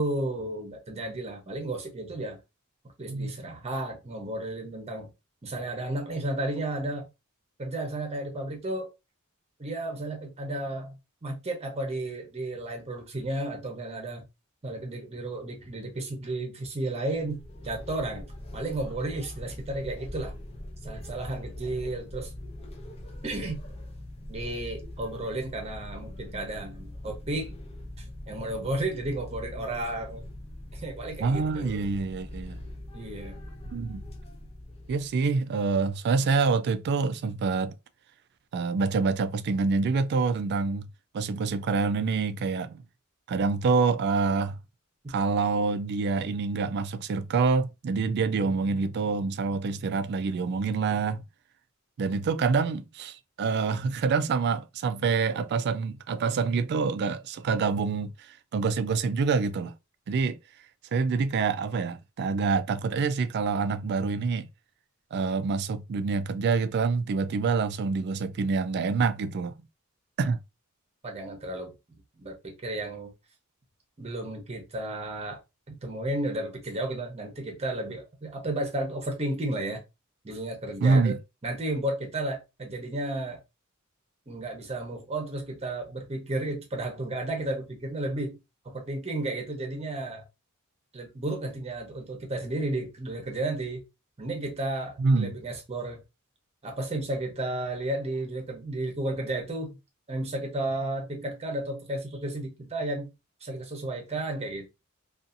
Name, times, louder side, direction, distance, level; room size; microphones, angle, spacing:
voice 1, 0.0-2.4 3.0-5.1 5.4-7.1 7.6-8.9 9.6-10.9 11.2-14.3 14.6-20.3 20.8-22.3 23.2-23.6 24.3-27.5 28.0-30.2 30.7-31.8 32.9-33.4 71.0-73.1 74.0-75.4 75.7-79.8 80.2-81.2 81.4-83.4 84.3-88.4 88.6-90.2 90.9-93.8 94.2-96.0 96.6-99.8 100.1-103.1 103.4-104.7, right 2 dB, 30° right, 0.8 m, -33 dB
sound 1, 17.1-35.3, left 1 dB, 30° left, 0.5 m, -42 dB
voice 2, 31.2-32.6 33.7-34.0 34.9-37.7 38.5-40.9 41.1-42.8 43.3-44.6 45.1-51.2 52.0-59.7 60.1-60.4 60.9-64.5 65.1-69.6 70.2-70.4 80.8-81.2 95.0-95.3, right 4 dB, 50° right, 0.3 m, -26 dB
2.6 x 2.4 x 2.5 m
head